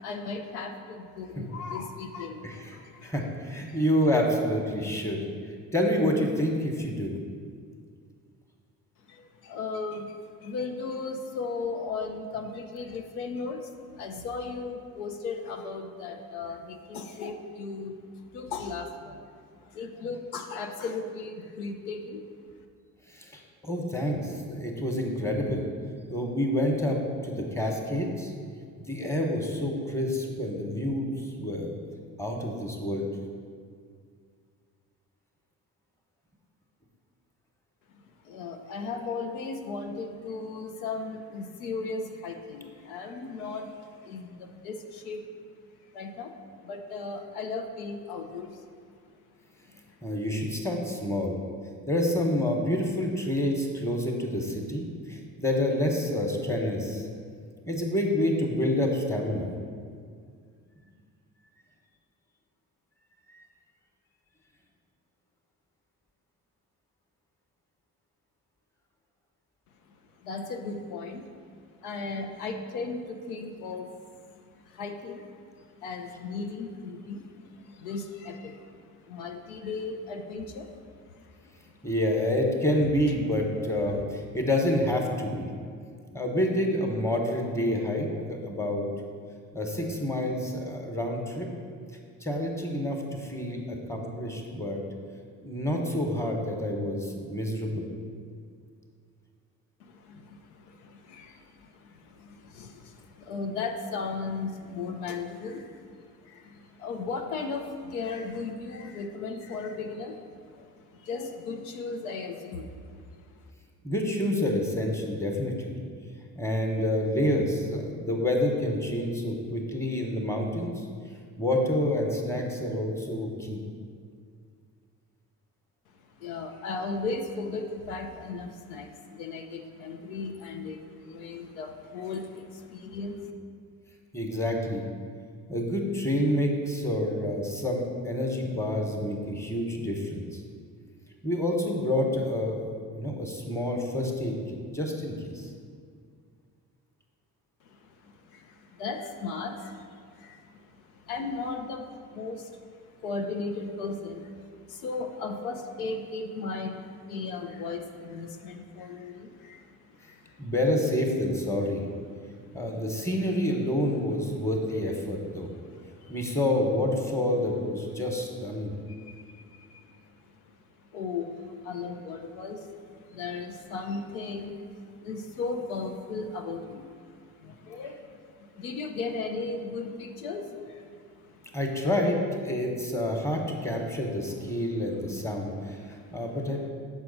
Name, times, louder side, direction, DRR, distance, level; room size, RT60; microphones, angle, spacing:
voice 1, 0.0-3.1 3.7-3.8 9.1-17.9 18.3-19.2 19.6-22.2 37.9-45.2 45.9-48.7 49.7-49.9 69.9-81.9 99.8-113.4 125.9-133.3 147.6-160.5 162.2-162.6 165.4-166.2 168.6-170.5 170.8-181.6 185.8-186.3, left 4 dB, 85° left, 5 dB, 0.6 m, -37 dB
voice 2, 2.4-2.7 3.0-5.2 5.7-7.1 23.1-25.7 26.1-27.0 27.2-28.3 28.8-31.7 32.2-33.0 50.0-51.4 51.9-57.0 57.6-59.5 81.8-85.5 86.1-88.8 89.5-91.5 92.2-94.8 95.4-97.9 113.8-115.7 116.3-120.9 121.4-123.6 134.1-134.8 135.5-140.4 141.2-145.5 160.4-161.8 162.5-165.5 166.1-168.7 181.5-186.7, left 1 dB, 5° left, 1 dB, 1.1 m, -28 dB
6.4 x 4.8 x 4.1 m, 2.1 s
hypercardioid pair, 50°, 43 cm